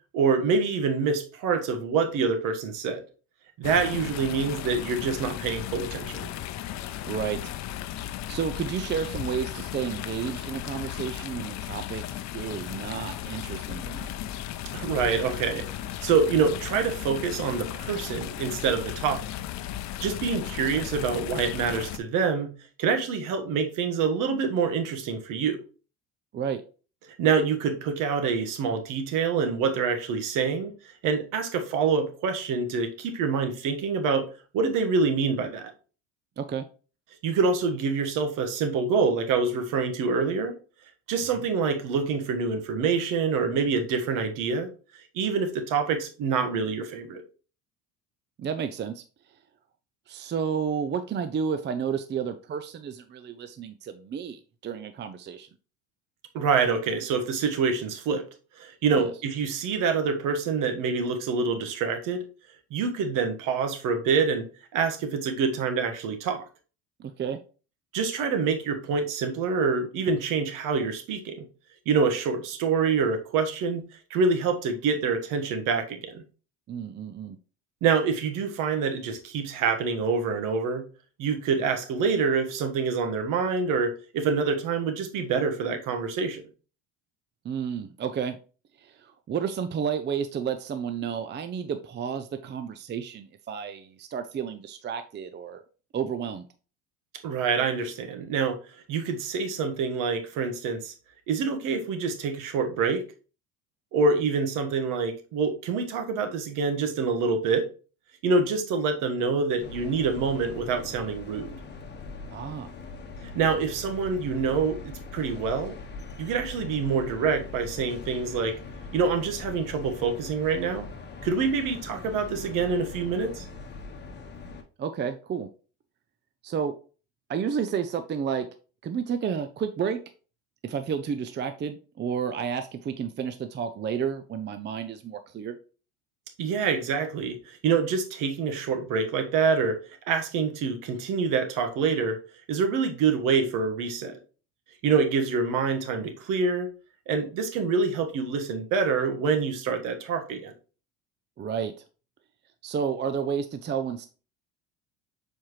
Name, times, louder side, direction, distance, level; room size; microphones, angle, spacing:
voice 1, 0.1-3.0 3.6-6.3 14.7-15.7 16.0-19.3 20.0-22.5 22.8-25.6 27.2-30.7 31.0-34.2 34.5-35.7 37.2-40.5 41.1-44.7 45.1-47.2 56.3-58.2 58.6-62.2 62.7-66.4 67.9-71.5 71.8-73.8 74.1-76.2 77.8-80.9 81.2-86.4 97.2-98.6 98.9-100.9 101.3-103.0 103.9-107.7 108.2-111.5 113.3-115.7 116.2-118.6 118.9-120.9 121.2-123.5 136.4-139.8 140.1-142.2 142.5-144.2 144.8-146.7 147.1-150.5, right 5 dB, 65° right, 1.5 m, -26 dB
sound 1, 3.6-22.0, left 12 dB, 50° left, 0.6 m, -36 dB
voice 2, 7.0-7.4 7.9-14.1 26.3-26.6 36.4-36.7 48.4-49.0 50.1-55.5 59.0-59.1 67.0-67.4 76.7-77.4 87.4-88.4 88.8-95.6 95.9-96.4 112.3-112.7 124.8-125.5 126.4-126.7 127.3-128.5 128.8-130.0 130.6-135.6 151.4-151.7 152.6-154.1, right 7 dB, 30° right, 0.6 m, -31 dB
sound 2, 109.6-124.6, left 3 dB, 30° left, 1.4 m, -41 dB
7.1 x 4.5 x 3.1 m
supercardioid pair, 90°, 35 cm